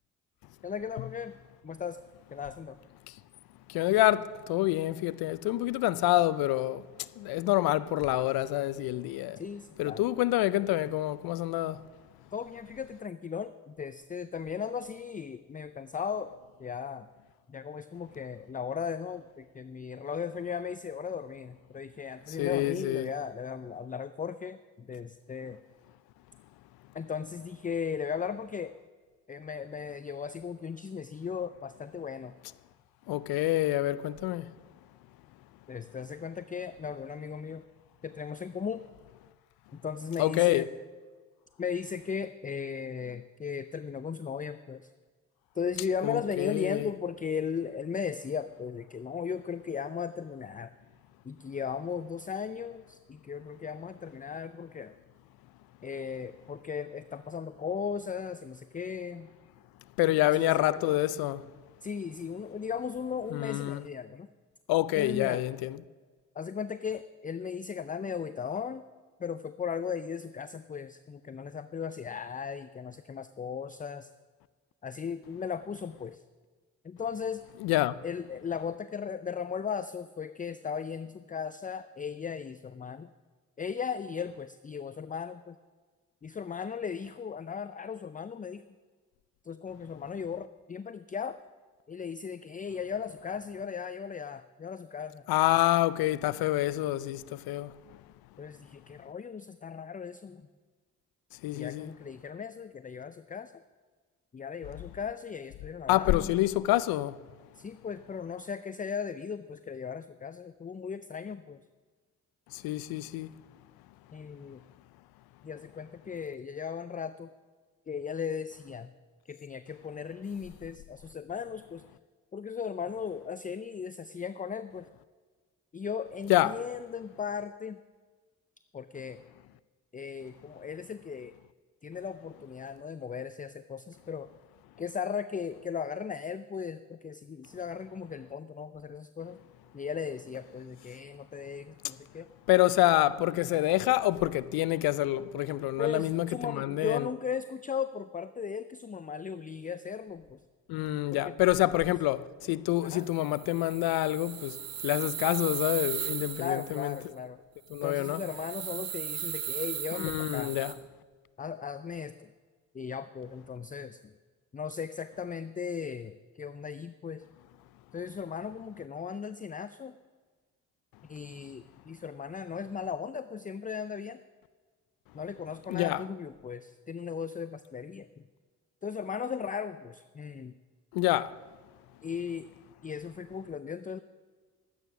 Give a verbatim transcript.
¿Qué onda, qué onda, Jorge? ¿Cómo estás? ¿Qué andas haciendo? ¿Qué onda, Edgar? Todo bien, fíjate. Estoy un poquito cansado, pero es normal por la hora, ¿sabes? Y el día. Sí, sí, Pero claro. tú, cuéntame, cuéntame, ¿cómo, cómo has andado? Todo bien, fíjate, tranquilón. Este, también ando así medio cansado. Ya, ya como es como que la hora de, ¿no? De que mi reloj de sueño ya me dice hora de dormir. Pero dije, antes de irme a Sí, dormir, le voy sí. a, le voy a hablar al Jorge. De este... Entonces dije, le voy a hablar porque eh, me, me llevó así como que un chismecillo bastante bueno. Ok, a ver, cuéntame. Este, hace cuenta que me habló un amigo mío que tenemos en común. Entonces me Ok, dice, me dice que, eh, que terminó con su novia, pues. Entonces yo ya me las ok. venía oliendo porque él, él me decía, pues, de que no, yo creo que ya vamos a terminar. Y que llevamos dos años y que yo creo que ya vamos a terminar porque, eh, porque están pasando cosas y no sé qué. Pero ya venía Entonces, rato de eso. sí, sí, un- digamos uno, un mes y Mm, algo, ¿no? ok, Entonces ya, ya me, entiendo. hace cuenta que él me dice que andaba medio agüitadón, pero fue por algo de ahí de su casa, pues como que no les da privacidad y que no sé qué más cosas. Así me la puso, pues. Entonces, Ya. el- la gota que re- derramó el vaso fue que estaba ahí en su casa, ella y su hermano. Ella y él, pues, y llegó su hermano, pues. Y su hermano le dijo, andaba raro, su hermano me dijo. Entonces, como que su hermano llegó bien paniqueado y le dice de que, hey, ya llévala a su casa, llévala ya, llévala ya, llévala a su casa. Ah, ok, está feo eso, sí, está feo. Entonces dije, qué rollo, o sea, está raro eso, ¿no? Sí, Y sí, ya sí. como que le dijeron eso, de que la llevara a su casa, y ya la llevó a su casa y ahí estuvieron Ah, pero sí hablando. le hizo caso. Sí, pues, pero no sé a qué se haya debido, pues, que la llevara a su casa. Estuvo muy extraño, pues. Sí, sí, sí. Y, y hace cuenta que ya llevaba un rato que ella le decía que tenía que poner límites a sus hermanos, pues, porque sus hermanos hacían y deshacían con él, pues. Y yo Ya. entiendo en parte, porque eh, como él es el que tiene la oportunidad, ¿no? De moverse y hacer cosas, pero qué zarra que, que lo agarren a él, pues, porque si, si lo agarran como que el tonto, ¿no? Para hacer esas cosas. Y ella le decía, pues, de que "Eh, no te dejes, que no sé qué". Pero, o sea, ¿porque se deja o porque tiene que hacerlo? Por ejemplo, no es la Pues misma que su te mam- yo manden. nunca he escuchado por parte de él que su mamá le obligue a hacerlo, pues. Mm, ya, Porque, pero o sea, por ejemplo, si tú, si ajá, tu mamá te manda algo, pues le haces caso, ¿sabes? claro, claro, Independientemente claro. de tu novio, Entonces sus ¿no? hermanos son los que dicen de que, hey, llévame para Mm, acá, ya. haz- hazme esto. Y ya, pues, entonces, no sé exactamente qué onda ahí, pues. Entonces su hermano como que no anda al cienazo y, y su hermana no es mala onda, pues siempre anda bien. No le conozco nada Ya, turbio, pues. Tiene un negocio de pastelería. Entonces su hermano es el raro, pues. Mm. ya. Y, y eso fue como que lo dio. Entonces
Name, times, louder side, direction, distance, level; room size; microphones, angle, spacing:
voice 1, 0.6-1.3 1.6-2.0 2.3-2.8 9.3-10.1 12.3-16.3 16.6-17.1 17.5-25.6 26.9-28.7 29.3-32.3 35.7-37.6 38.0-38.9 39.7-40.7 41.6-44.9 45.5-50.7 51.2-55.0 55.8-59.3 60.0-61.0 61.8-64.3 64.9-65.4 66.4-68.8 69.2-74.1 74.8-76.2 76.8-77.5 78.0-83.1 83.6-85.6 86.2-88.6 89.4-91.4 91.9-95.2 98.4-100.5 101.5-103.6 104.3-106.3 107.5-111.6 114.1-114.6 115.4-117.3 117.9-118.9 119.3-121.8 122.3-124.9 125.7-127.8 128.7-129.2 129.9-131.4 131.8-134.3 134.8-139.4 139.7-142.3 145.8-150.4 151.1-151.4 151.9-152.0 152.8-153.1 156.4-157.4 157.8-160.6 161.4-162.3 162.7-164.1 164.5-167.2 167.9-170.0 171.1-174.2 175.1-178.3 178.8-180.5 182.0-182.5 182.8-184.0, left 6 dB, 25° left, 0.4 m, -37 dB
voice 2, 3.7-6.8 7.2-9.4 9.8-11.8 22.4-23.1 33.1-34.5 40.2-40.6 46.0-46.9 60.0-61.4 63.3-63.8 64.7-65.8 77.6-77.9 95.3-97.7 101.4-101.9 105.9-107.2 112.5-113.3 126.3-126.6 142.5-147.1 150.7-156.9 157.7-158.2 160.0-160.7 175.7-176.0 180.9-181.3, left 16 dB, 80° left, 0.5 m, -27 dB
sound 1, 153.1-157.0 157.7-160.7, right 9 dB, 70° right, 1.3 m, -37 dB
12.0 x 9.2 x 6.0 m
supercardioid pair, 55°, 36 cm